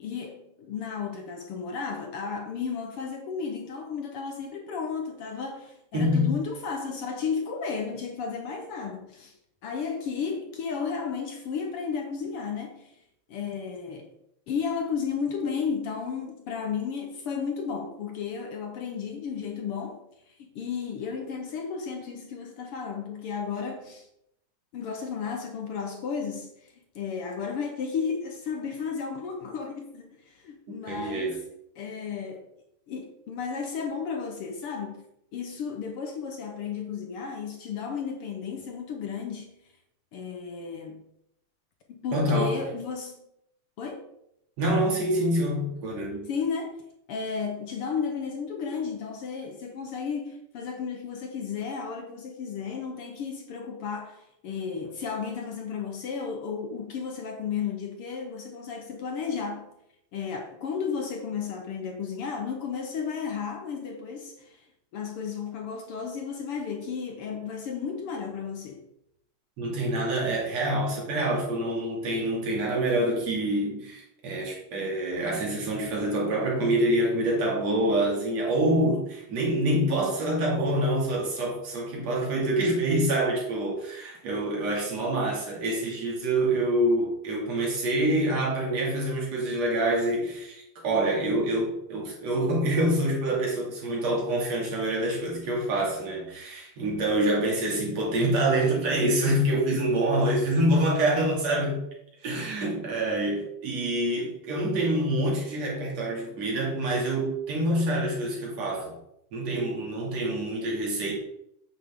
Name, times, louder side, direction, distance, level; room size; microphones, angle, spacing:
voice 1, 0.0-9.3 9.6-12.9 13.3-14.1 14.5-24.1 24.7-31.4 31.8-32.5 32.9-35.0 35.3-39.6 40.1-41.0 41.9-43.2 43.8-44.1 46.3-46.8 47.1-59.7 60.1-64.6 64.9-68.9 71.6-71.7, left 6 dB, 65° left, 1.5 m, -33 dB
voice 2, 5.9-6.3 30.7-31.4 42.1-42.6 44.6-46.3 69.6-101.8 102.2-108.9 109.3-111.1, right 1 dB, 55° right, 3.8 m, -26 dB
9.0 x 8.3 x 3.7 m
omnidirectional pair, 3.6 m